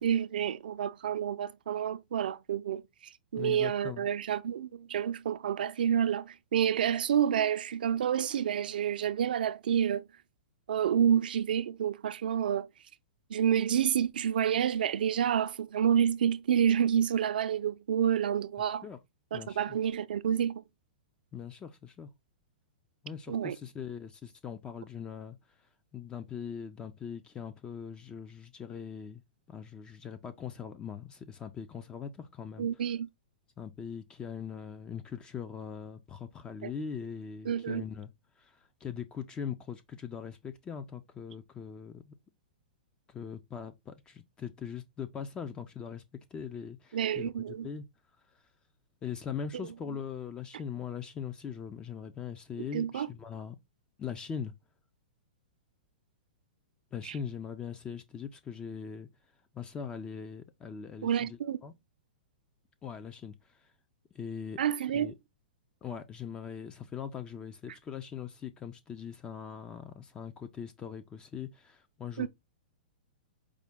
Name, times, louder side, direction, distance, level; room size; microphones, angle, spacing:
voice 1, 0.0-10.0 10.7-12.7 13.3-18.8 19.3-20.6 23.3-23.6 32.6-33.1 36.6-36.7 37.4-37.8 46.9-47.7 49.5-49.7 52.6-53.1 57.1-57.2 61.0-61.6 64.6-65.1 72.2-72.3, right 9 dB, 80° right, 0.4 m, -29 dB
voice 2, 3.4-4.1 18.8-19.0 19.3-19.8 21.3-22.1 23.0-25.6 25.9-29.2 29.5-32.7 33.6-38.1 38.4-42.2 43.1-46.0 46.3-47.8 49.0-53.6 54.0-54.5 56.9-59.1 59.5-61.7 62.8-63.7 64.1-64.6 64.9-65.1 65.8-72.3, left 7 dB, 15° left, 0.3 m, -41 dB
4.9 x 2.2 x 3.5 m
hypercardioid pair, 140°, 5 cm